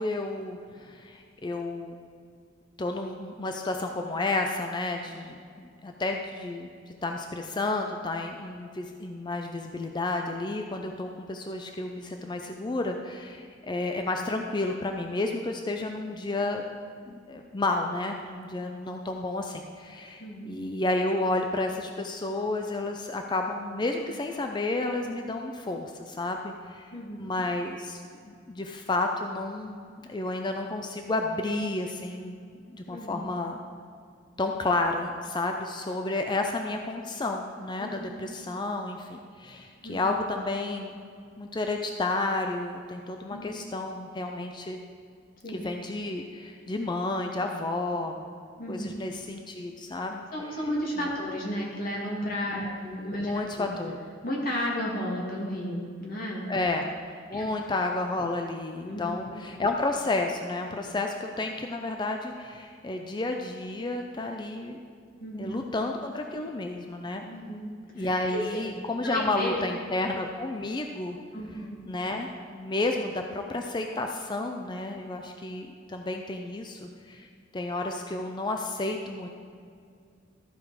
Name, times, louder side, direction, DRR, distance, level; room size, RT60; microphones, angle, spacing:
voice 1, 0.0-2.0 2.8-16.8 17.1-26.9 27.2-33.6 34.4-41.0 41.4-44.8 45.5-48.2 48.7-50.3 51.0-51.1 52.5-52.7 53.1-54.0 56.5-56.9 57.3-64.8 65.3-67.2 68.0-71.2 71.9-77.3 77.5-79.3, left 2 dB, 25° left, 3 dB, 0.5 m, -31 dB
voice 2, 20.2-20.5 26.9-27.3 32.9-33.3 37.8-38.2 39.8-40.1 43.3-43.4 45.4-45.6 48.6-48.9 50.3-53.3 53.6-53.7 54.2-56.7 57.3-57.5 58.8-59.4 65.2-65.7 67.3-67.7 68.0-68.7 69.0-69.6 71.3-71.8, equal, 50° left, -3 dB, 2.1 m, -33 dB
13.5 x 5.1 x 4.7 m, 2.3 s
head